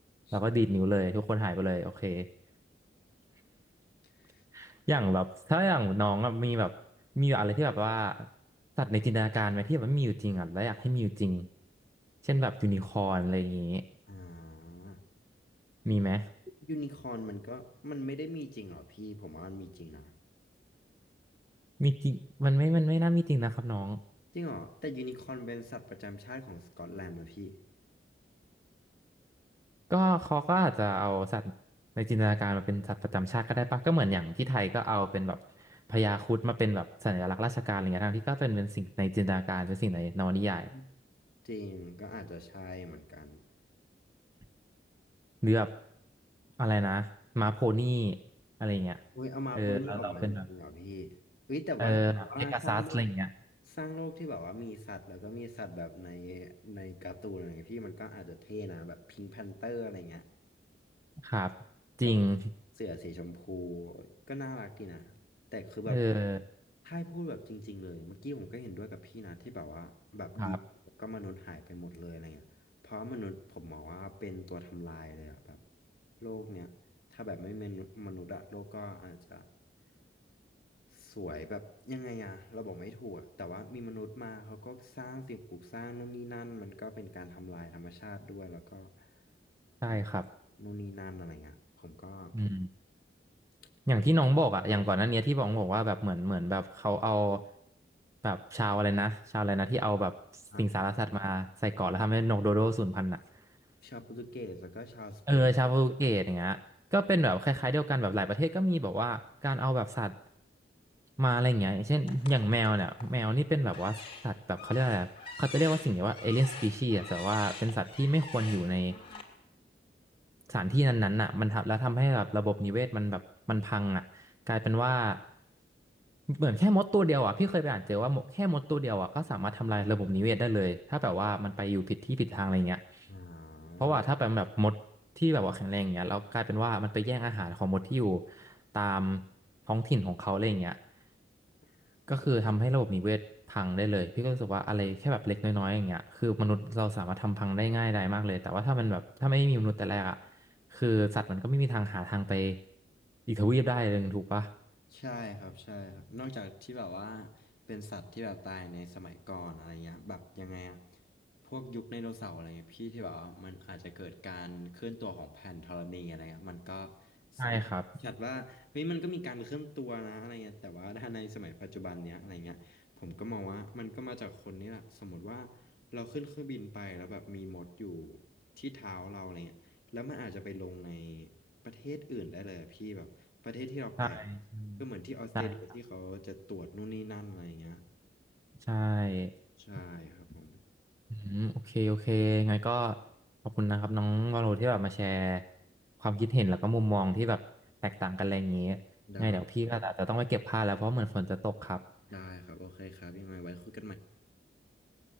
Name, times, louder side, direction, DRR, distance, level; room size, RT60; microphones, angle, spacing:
voice 1, 0.3-2.3 4.5-6.7 7.2-8.2 8.8-11.5 12.2-13.8 15.8-16.2 21.8-24.0 29.9-31.5 32.0-40.7 45.4-45.7 46.6-47.1 47.3-48.2 48.6-49.0 49.6-50.5 51.8-52.1 52.5-53.3 61.2-61.5 62.0-62.4 65.9-66.4 70.4-70.6 89.8-90.3 92.3-92.7 93.9-97.4 98.2-100.1 100.6-103.2 105.3-106.6 106.9-110.1 111.2-115.1 115.4-118.9 120.5-123.2 123.5-125.2 126.3-133.1 133.8-134.7 135.2-139.2 139.7-140.8 142.1-143.2 143.5-150.2 150.7-152.6 153.3-154.5 167.4-167.8 184.0-184.8 185.4-185.5 188.7-189.3 191.2-192.9 193.6-195.4 196.0-197.4 197.8-198.8 199.2-201.8, right 1 dB, 15° right, 10 dB, 0.8 m, -29 dB
voice 2, 14.1-15.0 15.9-16.0 16.6-20.2 24.3-27.6 40.7-40.9 41.4-43.4 49.1-51.1 51.5-53.1 53.7-60.2 62.0-62.3 62.8-65.2 65.5-66.0 66.8-70.6 71.0-72.5 72.8-75.6 76.2-76.7 77.1-79.4 80.9-89.1 89.9-90.0 90.6-92.3 100.5-100.6 103.8-105.5 133.1-134.0 154.9-160.8 161.4-166.9 167.3-167.7 168.0-175.5 175.9-178.2 178.6-179.5 179.9-181.3 181.6-183.1 183.4-184.2 184.8-187.8 189.7-190.6 199.1-199.8 202.1-204.0, left 1 dB, 55° left, 5 dB, 1.8 m, -42 dB
sound 1, 112.0-113.2 113.7-119.2, left 5 dB, 30° left, 2.8 m, -45 dB
19.5 x 16.5 x 8.1 m, 0.72 s
head